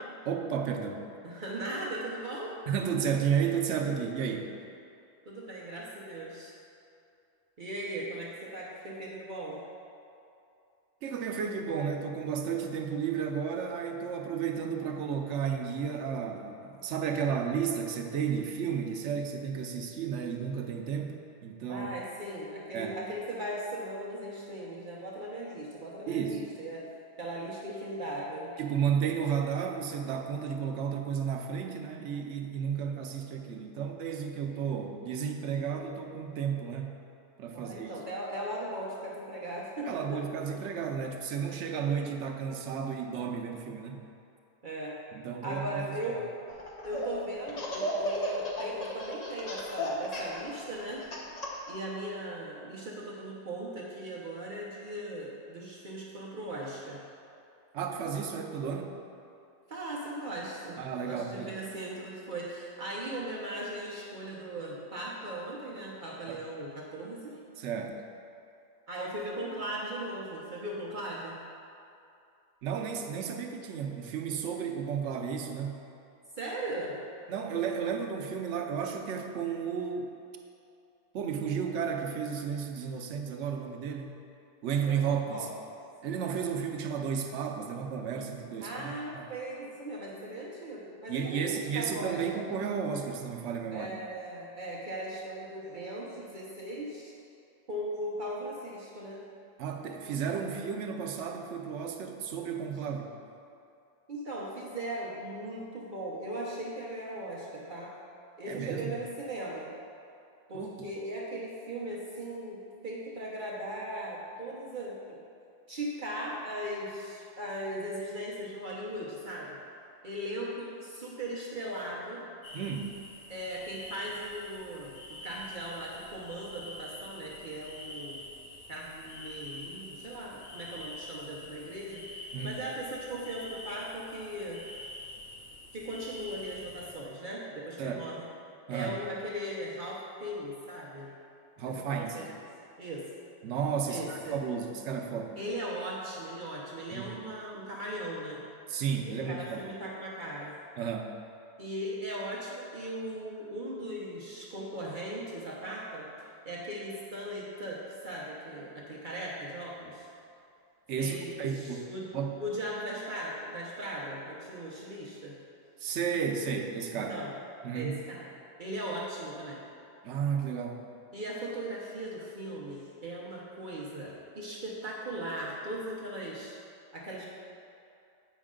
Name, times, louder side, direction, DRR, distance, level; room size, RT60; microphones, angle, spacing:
voice 1, 0.2-1.0 2.7-4.5 11.0-21.9 22.7-23.0 26.1-26.4 28.6-37.0 37.4-37.9 39.9-44.0 45.1-46.0 57.7-58.9 60.8-61.6 66.3-66.4 67.6-68.0 72.6-75.8 77.3-80.1 81.1-84.1 84.6-85.5 86.0-89.2 91.1-93.9 99.6-103.1 108.5-109.0 110.5-110.7 122.5-122.9 132.3-132.6 137.8-138.0 138.7-139.0 141.6-142.2 143.4-145.3 146.9-147.1 148.7-149.7 150.8-151.1 160.9-162.4 165.8-167.1 167.6-168.0 170.0-170.8, right 7 dB, 85° right, 4 dB, 1.0 m, -33 dB
voice 2, 1.2-2.5 5.3-6.5 7.6-9.6 21.7-26.8 27.2-28.6 37.5-40.2 44.6-45.0 45.4-46.3 46.8-51.1 51.7-57.0 59.7-67.4 68.9-71.4 76.4-77.0 84.8-85.8 88.6-92.4 93.7-97.1 97.7-99.2 104.1-108.0 108.4-109.7 110.5-115.2 115.7-119.6 120.0-122.2 123.3-128.2 128.7-134.6 135.7-138.3 138.7-141.1 141.7-142.3 142.8-143.1 143.9-144.4 145.4-148.4 149.1-150.5 151.6-160.1 161.0-162.1 162.4-165.4 166.9-167.3 167.7-168.3 168.6-169.6 171.1-176.5 176.9-177.3, right 1 dB, 50° right, -4 dB, 0.9 m, -38 dB
Laughter, 46.5-47.1 47.5-51.7, left 1 dB, 35° left, 0.9 m, -34 dB
sound 1, 122.4-136.9, left 1 dB, 60° left, 1.4 m, -46 dB
8.3 x 5.2 x 3.7 m, 2.6 s
omnidirectional pair, 1.2 m